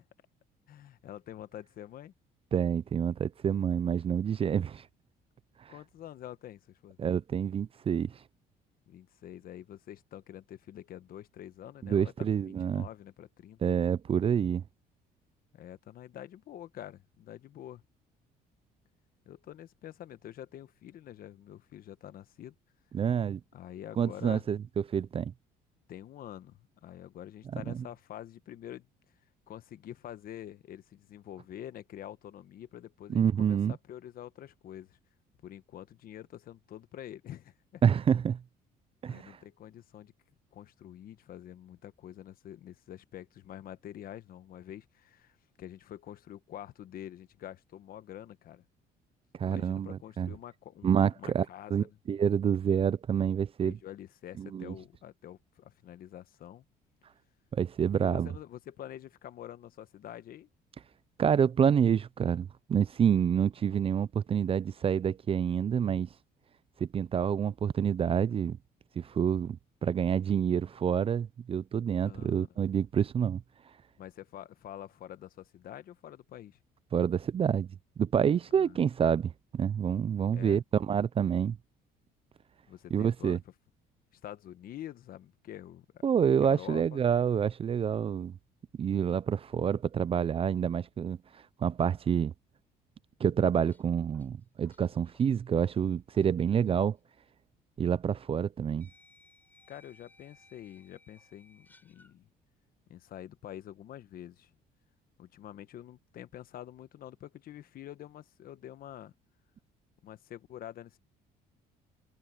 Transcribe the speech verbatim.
Ela tem vontade de ser mãe? Tem, tem vontade de ser mãe, mas não de gêmeos. Quantos anos ela tem, sua esposa? Ela tem vinte e seis. vinte e seis. Aí vocês estão querendo ter filho daqui a dois, três anos, né? Ela Dois, vai estar com três anos. vinte e nove, né? Pra trinta. É, por aí. É, tá na idade boa, cara. Idade boa. Eu tô nesse pensamento. Eu já tenho filho, né? Já, meu filho já tá nascido. Ah, Aí quantos anos agora seu seu filho tem? tem um ano. Aí agora a gente tá Caramba. nessa fase de primeiro conseguir fazer ele se desenvolver, né? Criar autonomia pra depois a gente começar Uhum. a priorizar outras coisas. Por enquanto o dinheiro tá sendo todo pra ele. Ele não tem condição de construir, de fazer muita coisa nessa- nesses aspectos mais materiais, não. Uma vez que a gente foi construir o quarto dele, a gente gastou mó grana, cara. Imagina pra Caramba, construir cara. uma, co- um- Uma uma casa casa, né? inteira do zero também vai ser Desde o alicerce até, o, sinistro. até o- a finalização. Vai ser E você, brabo. não- você planeja ficar morando na sua cidade aí? Cara, eu planejo, cara. Assim, não tive nenhuma oportunidade de sair daqui ainda, mas se pintar alguma oportunidade, se for pra ganhar dinheiro fora, eu tô dentro. Eu Aham. não ligo pra isso não. Mas você fa- fala fora da sua cidade ou fora do país? Fora da cidade. Do país, é, Ah, quem sabe, né? Vamos, vamos é. ver. Tomara também. Você E tem planos você? para Estados Unidos, sabe? Que, o- a Pô, eu acho Europa? legal, eu acho legal ir lá pra fora pra trabalhar, ainda mais com com a parte que eu trabalho com educação física, eu acho que seria bem legal ir lá pra fora também. Cara, eu já pensei, já pensei em, em, em sair do país algumas vezes. Ultimamente eu não tenho pensado muito não. Depois que eu tive filho, eu dei uma, eu dei uma, uma segurada nesse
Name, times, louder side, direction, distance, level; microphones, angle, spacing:
voice 1, 0.7-2.1 5.7-7.0 8.9-13.6 15.5-17.8 19.3-22.5 23.5-24.4 25.9-28.9 29.5-33.6 33.9-35.0 35.4-37.8 39.1-40.1 40.5-48.6 49.4-51.9 53.6-56.6 58.0-60.5 72.0-72.5 74.0-76.6 78.5-78.8 80.3-80.6 82.7-83.4 84.1-86.1 86.4-87.0 99.7-102.3 102.9-104.5 105.2-109.1 110.0-111.0, left 11 dB, 60° left, 1.2 m, -47 dB
voice 2, 2.5-4.9 5.6-5.7 7.0-8.2 11.8-12.9 13.6-14.6 22.9-23.4 24.0-24.6 24.9-25.3 27.5-27.8 33.1-33.8 37.8-38.4 39.0-39.4 49.4-50.3 50.8-53.8 54.4-54.7 57.5-58.3 61.2-66.1 66.8-68.6 69.0-69.6 69.8-73.4 76.9-77.7 78.0-81.6 82.9-83.4 86.0-88.3 88.8-91.2 91.6-92.3 93.2-97.0 97.8-98.9, right 8 dB, 35° right, 0.5 m, -28 dB
sound 1, 93.5-96.3 96.6-96.8 97.9-98.0 98.8-102.1, left 2 dB, 10° left, 6.1 m, -62 dB
cardioid pair, 110°, 17 cm